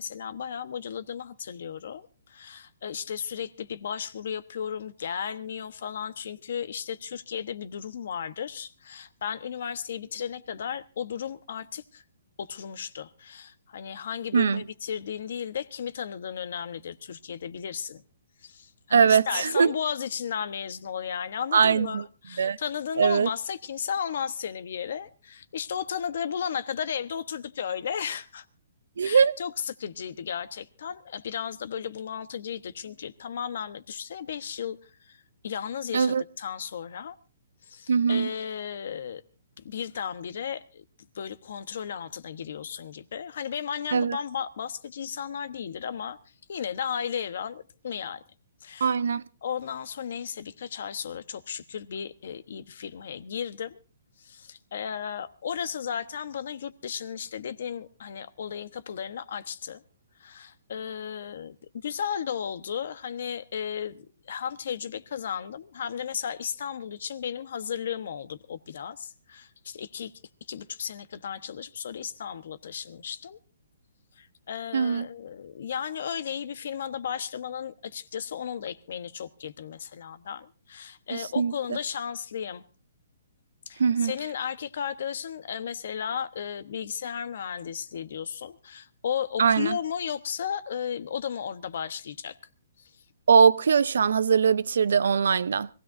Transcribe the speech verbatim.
Mesela bayağı bocaladığımı hatırlıyorum. E, İşte sürekli bir başvuru yapıyorum, gelmiyor falan. Çünkü işte Türkiye'de bir durum vardır. Ben üniversiteyi bitirene kadar o durum artık oturmuştu. Hani hangi bölümü Hı. bitirdiğin değil de kimi tanıdığın önemlidir Türkiye'de bilirsin. Hani Evet. istersen Boğaziçi'nden mezun ol yani anladın Aynen mı? öyle. Tanıdığın Evet. olmazsa kimse almaz seni bir yere. İşte o tanıdığı bulana kadar evde oturduk öyle. Çok sıkıcıydı gerçekten. E, Biraz da böyle bunaltıcıydı. Çünkü tamamen de düşse beş yıl yalnız Evet. yaşadıktan sonra Hı hı. e, birdenbire böyle kontrol altına giriyorsun gibi. Hani benim annem babam Evet. ba- baskıcı insanlar değildir ama yine de aile evi anladın mı yani? Aynen. Ondan sonra neyse birkaç ay sonra çok şükür bir e, iyi bir firmaya girdim. Ee, Orası zaten bana yurt dışının işte dediğim hani olayın kapılarını açtı. Ee, Güzel de oldu. Hani e, hem tecrübe kazandım hem de mesela İstanbul için benim hazırlığım oldu o biraz. İşte iki, iki, iki buçuk sene kadar çalışıp sonra İstanbul'a taşınmıştım. Evet. Ee, Yani öyle iyi bir firmada başlamanın açıkçası onun da ekmeğini çok yedim mesela ben. Ee, o konuda Kesinlikle. şanslıyım. Hı hı. Senin erkek arkadaşın e, mesela e, bilgisayar mühendisliği diyorsun. O okuyor Aynen. mu yoksa e, o da mı orada başlayacak? O okuyor şu an hazırlığı bitirdi online'dan.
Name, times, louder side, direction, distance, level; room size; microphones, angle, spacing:
voice 1, 0.0-12.0 12.4-18.0 18.4-28.4 29.0-35.2 35.4-37.1 37.7-39.2 39.6-40.8 41.1-46.2 46.5-48.2 48.6-49.0 49.4-53.8 54.2-59.8 60.2-61.6 61.8-70.1 70.5-73.4 74.2-82.6 83.7-92.4 92.8-92.9, left 8 dB, 60° left, 1.1 m, -34 dB
voice 2, 18.9-19.7 21.5-22.0 22.4-22.6 23.0-23.3 29.0-29.3 35.9-36.2 37.9-38.3 43.9-44.2 48.8-49.2 74.7-75.1 81.1-81.8 83.8-84.1 89.4-89.8 93.3-95.7, right 6 dB, 80° right, 0.7 m, -21 dB
25.0 x 16.5 x 2.6 m
hypercardioid pair, 165°, 0 cm